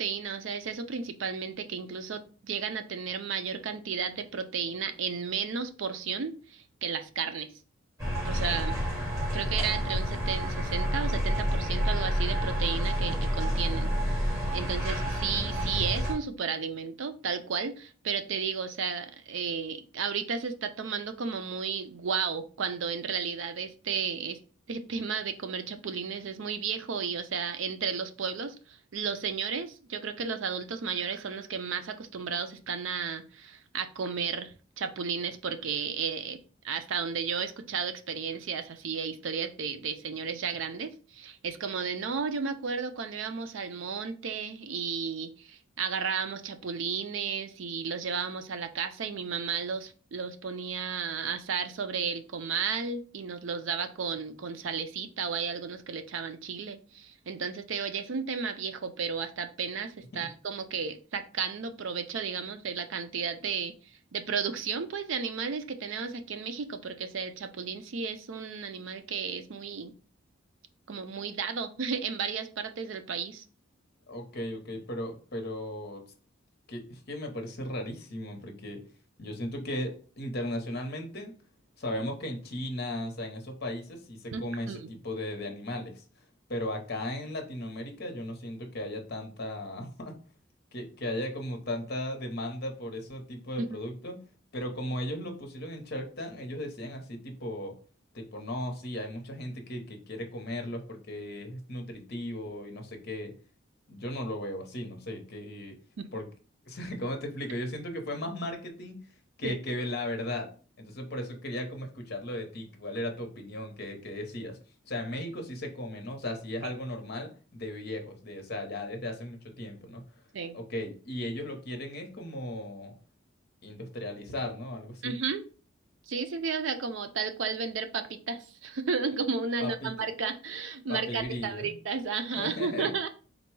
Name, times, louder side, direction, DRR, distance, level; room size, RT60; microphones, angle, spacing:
voice 1, 0.0-7.5 8.2-8.8 9.3-14.2 14.5-24.4 24.7-36.4 36.6-63.7 64.1-69.9 70.9-73.4 84.3-84.9 93.6-93.8 106.0-106.1 109.4-109.6 116.6-116.7 120.3-120.6 125.0-125.4 126.1-133.1, right 6 dB, 70° right, 8 dB, 0.5 m, -33 dB
sound 1, 8.0-16.1, equal, 15° right, 1.5 m, -29 dB
voice 2, 74.1-76.0 76.7-78.8 79.2-81.3 81.8-86.0 86.5-90.1 90.7-94.2 94.5-97.7 98.1-103.3 103.9-105.7 106.1-106.3 106.6-109.0 109.4-110.5 110.8-114.6 114.8-120.0 120.5-122.9 123.6-125.1 129.6-129.9 130.9-131.7 132.3-132.9, left 1 dB, 55° left, 4 dB, 0.9 m, -36 dB
3.9 x 2.2 x 4.6 m, 0.38 s
head